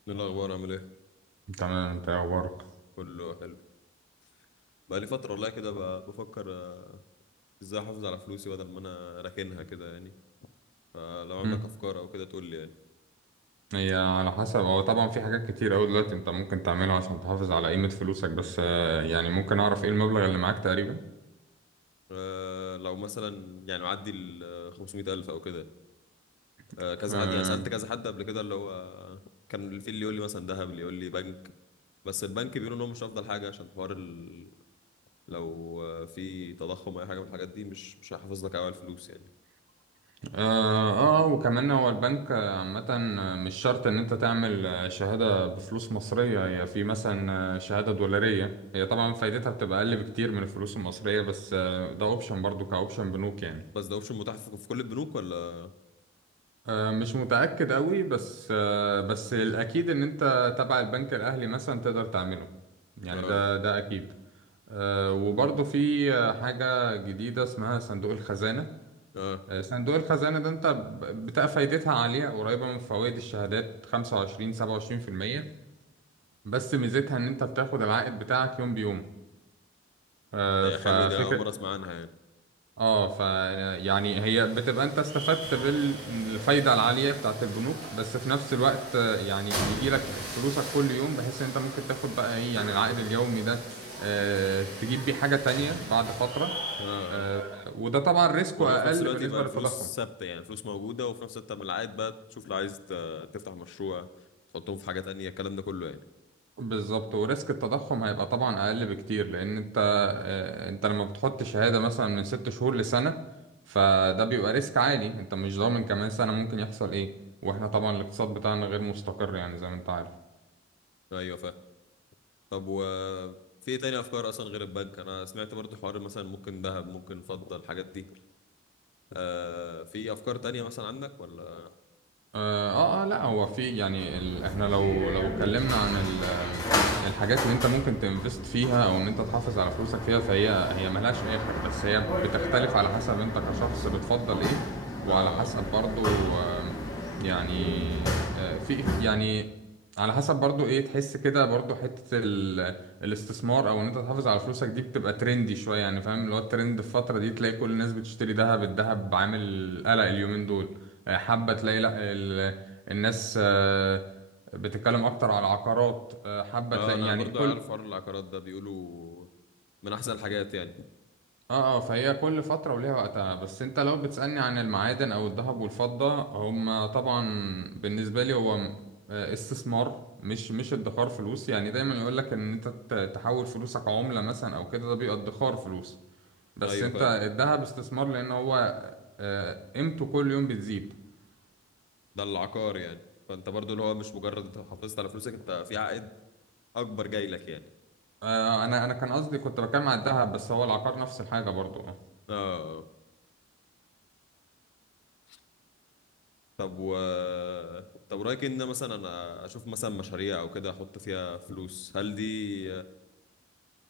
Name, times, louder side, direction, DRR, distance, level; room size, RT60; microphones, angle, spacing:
voice 1, 0.1-0.8 3.0-3.6 4.9-7.0 7.6-10.1 10.9-12.7 22.1-25.6 26.8-29.2 29.5-31.4 32.0-34.5 35.3-39.2 53.7-55.7 63.1-63.4 69.1-69.4 80.6-82.1 96.8-97.3 98.6-104.1 104.5-106.0 121.1-121.5 122.5-123.4 123.7-128.1 129.1-131.7 145.1-145.5 166.7-169.3 169.8-170.7 186.6-187.1 192.2-193.0 193.3-196.1 196.7-197.6 202.3-202.9 206.6-212.8, left 6 dB, 70° left, 15 dB, 0.4 m, -35 dB
voice 2, 1.6-2.5 11.4-11.6 13.7-21.0 27.1-27.6 40.3-53.6 56.7-62.5 63.0-64.1 64.7-68.7 69.5-75.4 76.4-79.0 80.3-81.3 82.8-93.6 94.0-96.5 97.1-99.7 106.6-113.2 113.7-117.1 117.4-120.1 132.3-136.6 137.0-144.6 145.0-146.7 147.2-149.5 150.0-160.7 161.1-162.6 162.9-164.0 164.5-166.0 166.2-167.6 171.5-178.7 179.1-179.9 180.2-185.9 186.6-190.9 198.2-201.9, right 5 dB, 90° right, 12 dB, 0.5 m, -27 dB
sound 1, 83.6-97.7, right 1 dB, 60° right, 2.4 m, -38 dB
sound 2, 133.5-149.0, left 1 dB, 20° left, 1.0 m, -32 dB
8.7 x 7.4 x 3.3 m, 1.0 s
head